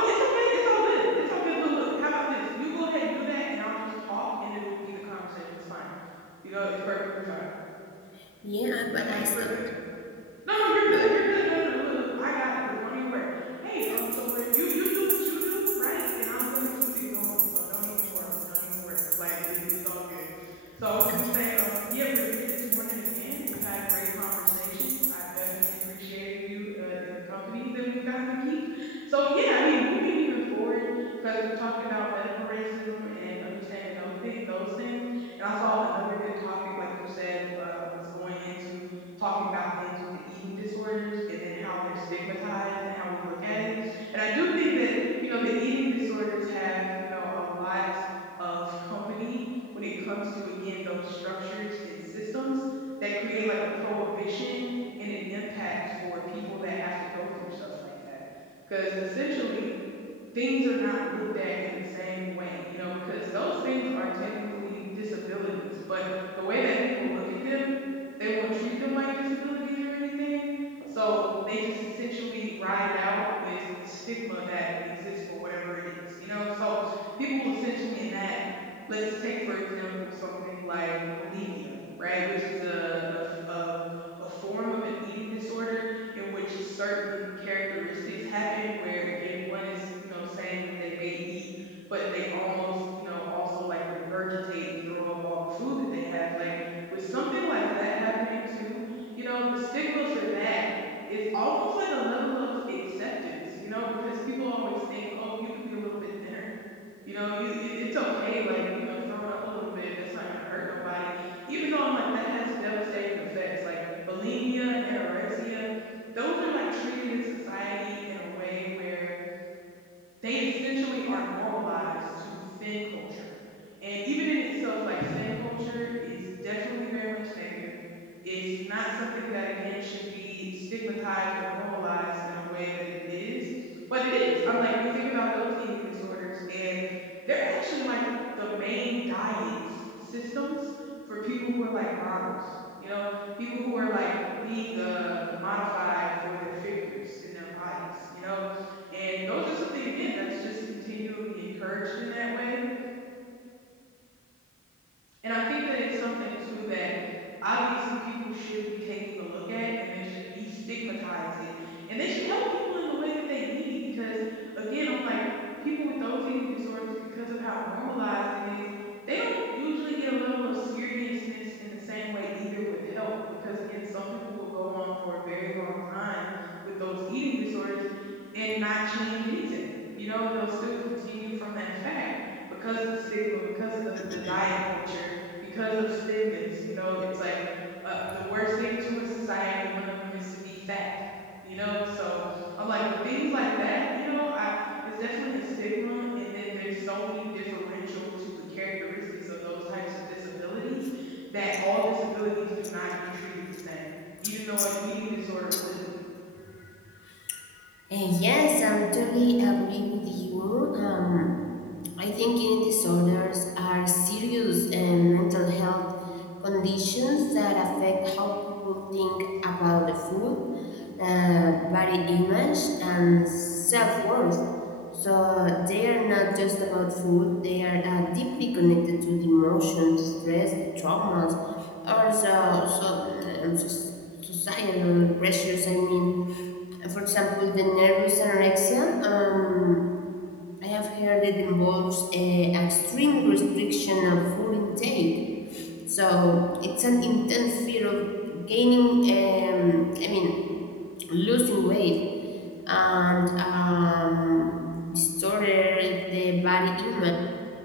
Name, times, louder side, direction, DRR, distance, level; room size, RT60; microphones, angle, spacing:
voice 1, 0.0-5.9 6.4-7.5 9.0-9.7 10.5-38.9 39.2-48.0 48.4-49.4 49.7-52.6 53.0-58.2 58.7-59.7 60.3-67.7 68.2-70.5 70.9-78.4 78.9-100.6 101.1-106.5 107.1-113.8 114.1-115.7 116.1-119.1 120.2-123.3 123.8-127.7 128.2-138.0 138.4-140.7 141.1-142.5 142.8-144.1 144.4-152.6 155.2-156.9 157.4-165.2 165.6-168.7 169.1-173.1 173.4-179.7 180.0-190.9 191.4-203.9 204.2-205.8, right 1 dB, 85° right, -6 dB, 1.0 m, -31 dB
voice 2, 8.4-9.5 10.9-11.1 23.5-23.6 184.0-184.3 205.5-205.6 207.3-207.5 207.9-211.4 212.0-215.9 216.4-220.5 221.0-224.4 225.0-231.4 231.8-233.8 234.2-236.5 236.8-239.8 240.6-245.2 245.5-250.4 251.1-252.1 252.7-254.6 254.9-257.1, left 2 dB, 65° left, 5 dB, 0.6 m, -24 dB
sound 1, 13.8-20.4 20.9-26.1, right 6 dB, 50° right, 0.9 m, -29 dB
6.8 x 4.0 x 6.0 m, 2.4 s
head